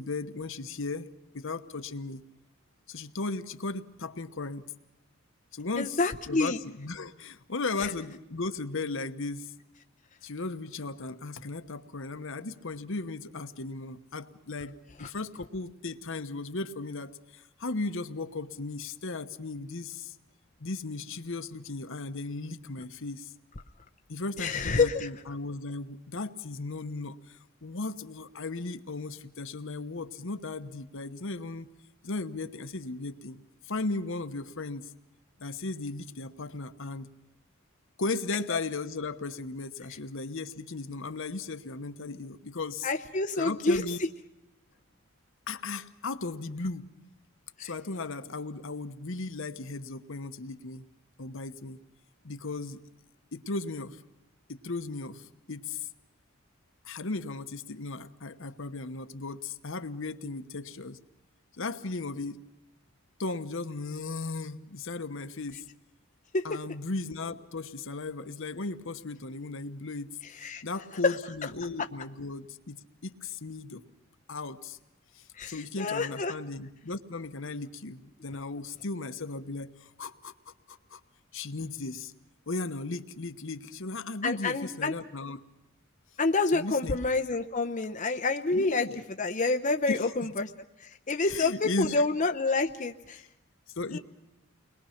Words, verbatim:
bed when she's here without touching me. So she told it, she called it tapping current. So once we're about to, Exactly. once we're about to go to bed like this, she will just reach out and ask, "Can I tap current?" I'm like, at this point, you don't even need to ask anymore. At like the first couple day times, it was weird for me that how will you just walk up to me, stare at me with this this mischievous look in your eye, and then lick my face. The first time she did that thing, I was like, that is not not what, what I really almost freaked out. She was like, what? It's not that deep. Like it's not even it's not a weird thing. I say it's a weird thing. Find me one of your friends that says they lick their partner and coincidentally there was this other person we met and she was like, yes, licking is normal. I'm like, you said you are mentally ill because I feel you so cannot tell me guilty. out of the blue. So I told her that I would I would really like a heads up when you want to lick me or bite me because it throws me off. It throws me off. It's I don't know if I'm autistic. No, I, I, I probably am not, but I have a weird thing with textures. So that feeling of a tongue just the side of my face and breeze now touch the saliva. It's like when you perspirate on a wound and you blow it. That cold feeling, oh my god, it icks me the out. So we came to an understanding. Just tell me, can I lick you? Then I will still myself. I'll be like, she needs this. Oh yeah, now lick, lick, lick. She'll like, ah, don't and do your face and like and that now. and that's where I'm listening. compromising come in. I I really like you for that. You're a very very open person. If it's some people, they it's will not like it. so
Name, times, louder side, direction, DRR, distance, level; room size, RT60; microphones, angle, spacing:
voice 1, 0.0-2.2 2.9-4.6 5.5-6.0 6.3-9.5 10.2-20.1 20.6-23.3 24.1-31.7 32.0-33.4 33.7-34.9 35.4-37.1 38.0-42.9 43.4-44.0 45.5-46.9 47.6-50.8 51.2-51.8 52.2-52.8 53.3-54.0 54.5-55.8 56.8-61.0 61.6-62.4 63.2-65.6 66.4-70.2 70.6-73.8 74.3-74.8 75.1-81.0 81.3-82.1 82.5-85.4 86.5-87.0 88.5-89.0 89.9-90.3 91.3-92.0 93.8-94.0, left 3 dB, 65° left, 9 dB, 1.1 m, -36 dB
voice 2, 5.8-6.6 7.8-7.9 15.0-15.1 24.4-25.1 38.5-38.6 42.8-44.1 47.6-47.7 66.3-66.6 70.2-70.6 71.0-71.2 71.4-71.5 75.3-76.4 84.2-84.9 86.2-88.9 89.2-90.5 90.8-93.2 93.9-94.0, left 3 dB, 35° left, 4 dB, 0.8 m, -28 dB
30.0 x 21.5 x 5.8 m, 0.95 s
head